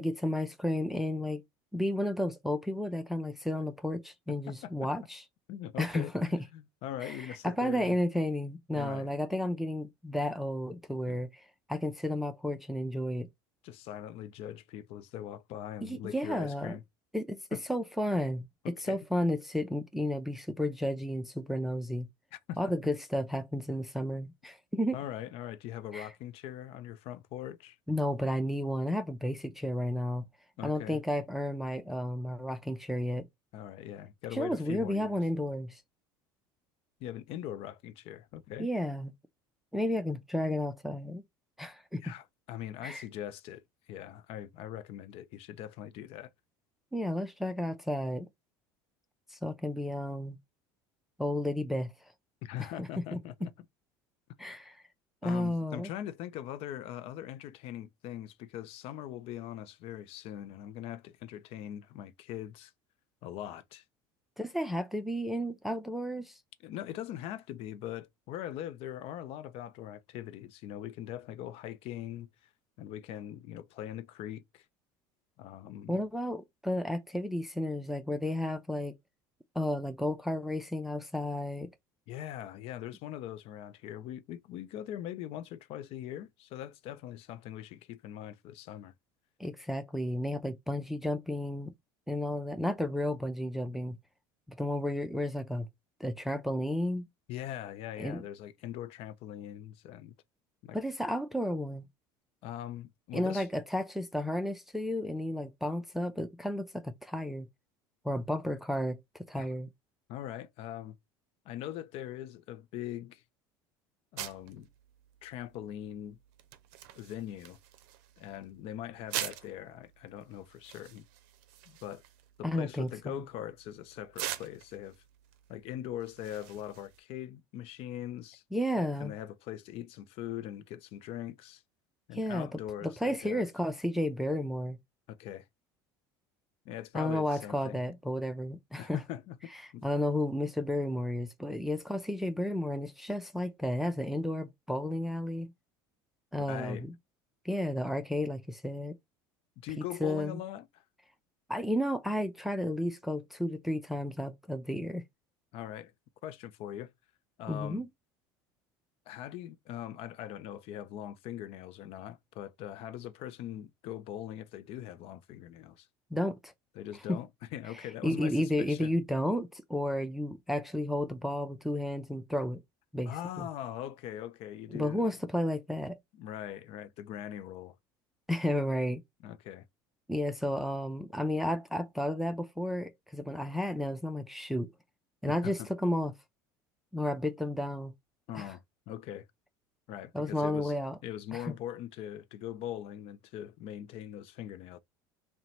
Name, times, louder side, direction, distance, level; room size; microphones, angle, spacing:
voice 1, 0.0-1.4 1.7-5.2 5.8-6.3 7.0-11.4 11.7-13.3 15.8-16.8 17.1-17.4 17.7-22.1 22.6-25.0 25.9-26.1 27.9-30.3 30.6-33.3 34.3-35.8 38.6-39.1 39.7-41.2 41.6-42.0 42.8-43.0 46.9-48.3 49.3-50.4 51.2-51.9 52.6-53.2 54.4-54.8 55.2-55.9 64.4-66.4 75.9-79.0 79.6-81.7 89.4-91.7 92.1-94.0 94.6-95.7 96.0-97.0 98.0-98.2 100.7-101.9 103.1-107.5 108.0-109.0 109.3-109.7 122.4-123.2 128.5-129.1 132.1-132.5 132.8-134.8 136.9-139.0 139.8-145.5 146.3-146.9 147.4-149.0 150.0-150.4 151.5-155.0 157.5-157.9 166.1-166.5 167.1-167.2 168.0-172.6 172.9-173.5 174.7-176.0 178.3-179.0 180.1-184.7 185.2-186.1 186.9-187.9 188.3-188.5 190.1-191.0 191.3-191.5, left 1 dB, ahead, 0.5 m, -32 dB
voice 2, 5.5-7.9 8.7-9.1 11.1-11.3 13.6-16.8 17.5-17.6 18.6-19.0 22.3-22.7 24.9-27.8 30.6-31.0 33.5-35.2 37.0-38.7 42.0-46.3 52.4-53.5 55.2-62.7 63.2-63.8 66.6-72.3 72.8-74.6 75.4-76.0 82.1-88.9 97.3-100.1 100.6-100.8 102.4-103.4 109.4-109.5 110.1-111.0 111.5-113.2 114.1-114.7 115.2-116.2 116.9-117.6 118.2-121.0 121.7-122.0 122.4-124.9 125.5-128.4 128.8-131.6 132.1-133.5 135.1-135.5 136.7-137.8 138.8-139.8 146.5-146.9 149.6-150.8 155.5-155.9 156.2-156.9 157.4-157.8 159.1-165.9 166.8-168.9 173.1-175.1 176.1-177.8 179.2-179.6 185.3-185.7 188.3-188.6 188.9-189.3 189.9-190.7 191.0-194.8, left 11 dB, 60° left, 0.5 m, -41 dB
sound 1, 114.2-127.0, right 12 dB, 70° right, 0.5 m, -45 dB
2.8 x 2.2 x 4.0 m
hypercardioid pair, 85°, 11 cm